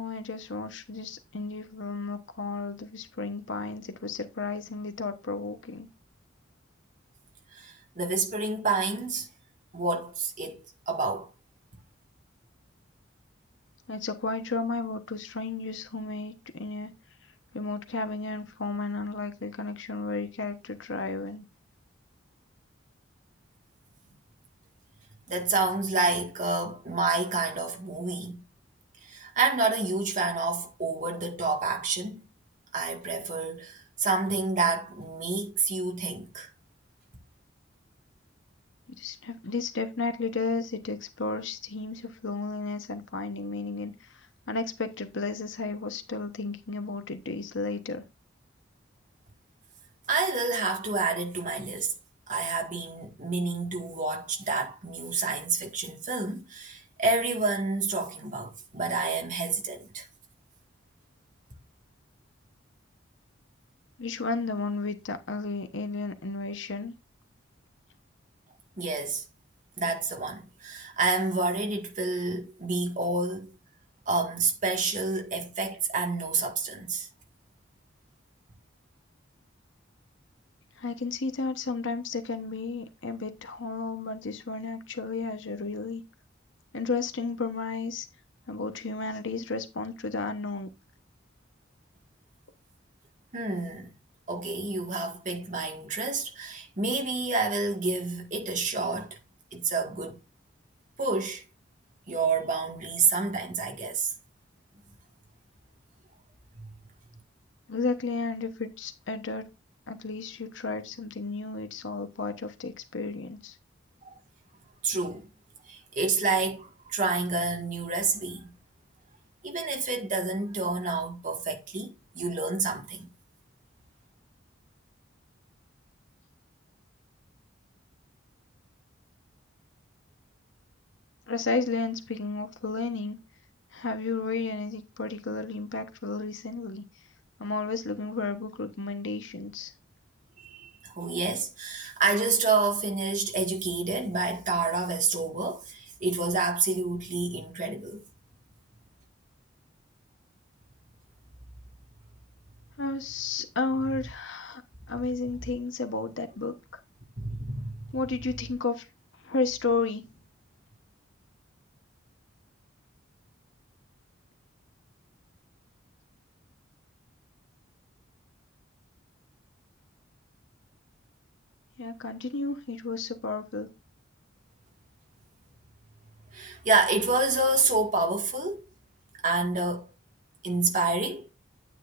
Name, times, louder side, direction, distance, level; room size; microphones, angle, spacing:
voice 1, 0.0-5.9 13.9-16.9 17.5-21.4 39.0-48.0 64.0-66.9 80.8-86.0 86.7-88.1 88.5-90.7 107.7-109.5 109.9-113.6 131.3-133.2 133.7-136.8 137.4-139.7 152.8-154.6 154.9-156.5 157.9-158.9 159.2-160.1 171.8-173.7, left 3 dB, 75° left, 1.0 m, -33 dB
voice 2, 7.5-9.3 9.7-11.3 25.3-28.4 29.0-32.2 32.7-36.5 50.1-51.9 52.3-60.1 68.8-69.2 69.8-73.5 74.1-77.1 93.3-93.9 94.3-99.2 99.5-100.2 101.0-101.4 102.1-104.1 106.6-106.7 114.0-114.1 114.8-115.3 115.7-118.6 119.4-123.1 140.4-148.0 157.2-157.9 176.3-178.7 179.2-179.9 180.4-181.3, right 3 dB, 40° right, 1.8 m, -28 dB
9.5 x 9.0 x 2.5 m
head